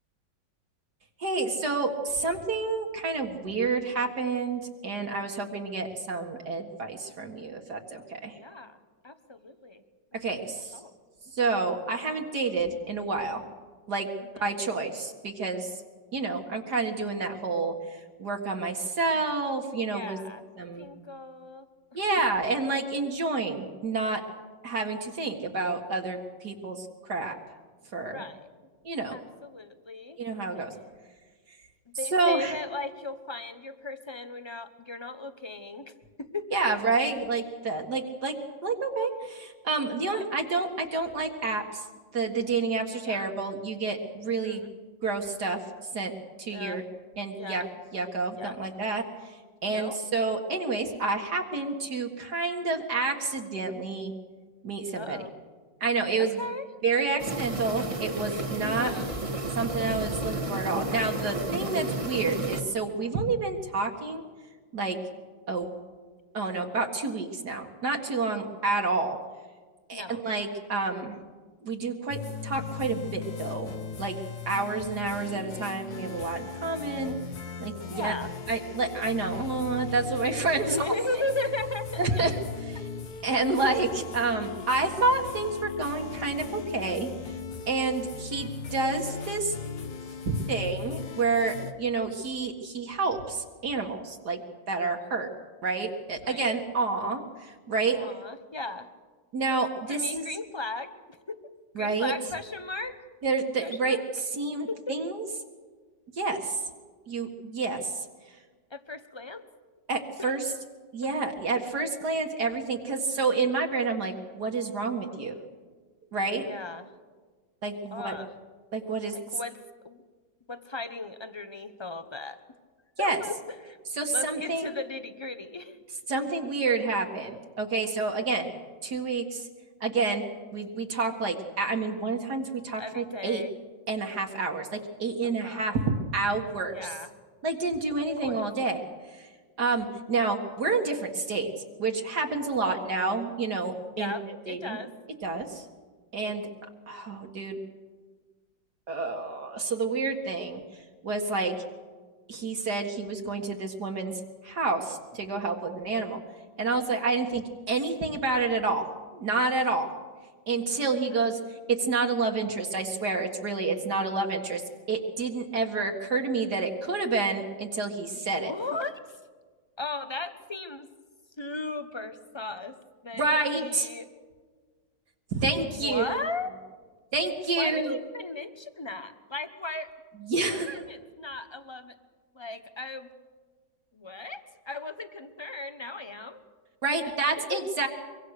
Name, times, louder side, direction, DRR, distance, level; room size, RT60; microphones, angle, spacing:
voice 1, 1.2-8.3 10.2-10.7 11.3-13.4 13.9-14.1 14.4-15.7 16.1-17.7 18.2-20.2 20.6-20.9 21.9-24.2 24.6-27.4 27.9-28.2 28.8-29.1 30.2-30.7 32.1-32.5 36.5-38.3 38.6-41.8 42.1-44.6 45.0-45.6 45.9-46.1 46.4-46.8 47.2-47.6 47.9-49.0 49.6-54.1 54.6-55.2 55.8-56.4 56.8-58.9 59.5-64.2 64.7-65.0 65.5-65.8 66.3-69.2 69.9-71.2 71.6-73.7 74.0-74.2 74.5-77.2 77.6-78.2 78.5-80.9 82.0-82.4 83.2-87.1 87.7-89.5 90.3-94.4 94.7-95.3 95.6-98.0 99.3-100.2 101.8-102.1 103.2-104.0 104.3-105.2 106.2-106.6 107.1-107.9 109.9-110.5 110.9-115.4 116.1-116.4 117.6-118.2 118.7-119.2 123.0-123.2 124.0-124.7 126.1-128.5 128.8-129.5 129.8-130.2 130.5-133.4 133.9-136.9 137.4-138.8 139.2-139.3 139.6-141.5 141.8-144.8 145.2-145.7 146.1-146.5 146.9-147.6 148.9-150.6 151.0-151.5 152.3-156.2 156.6-158.9 159.1-159.9 160.5-161.4 161.7-164.6 164.9-168.5 173.2-173.9 175.3-176.1 177.1-178.0 180.3-180.8 186.8-187.9, right 3 dB, 60° right, 3 dB, 2.3 m, -29 dB
voice 2, 8.3-8.8 9.0-9.8 10.7-10.9 14.2-14.6 19.9-20.4 20.8-21.7 28.1-28.5 29.1-30.2 30.5-30.7 31.9-36.6 40.0-40.3 43.0-43.3 44.3-44.7 46.5-46.8 47.3-47.7 48.3-48.6 49.6-50.0 55.0-55.3 56.2-56.7 58.6-59.1 69.9-70.2 76.6-77.2 77.9-78.3 80.7-82.1 96.2-96.5 97.9-98.9 99.9-101.5 101.8-103.0 103.6-104.1 104.7-105.0 108.7-109.5 110.2-110.4 111.0-111.1 116.4-116.9 117.9-118.3 119.1-120.0 120.5-122.4 123.0-123.8 124.1-125.8 132.8-133.5 135.2-135.8 136.7-137.1 138.2-138.4 142.5-142.9 144.0-144.9 160.9-161.3 168.1-169.2 169.8-170.9 171.4-172.8 173.0-173.2 173.5-174.1 175.6-176.5 177.6-179.9 180.4-181.9 182.3-183.1 183.9-186.4 187.0-187.1 187.5-187.6, left 3 dB, 20° left, 10 dB, 0.7 m, -37 dB
sound 1, 57.2-62.6, right 1 dB, 20° right, 1.4 m, -32 dB
sound 2, 72.1-91.7, left 5 dB, 60° left, 1.7 m, -38 dB
24.0 x 24.0 x 6.6 m, 1.5 s
omnidirectional pair, 2.0 m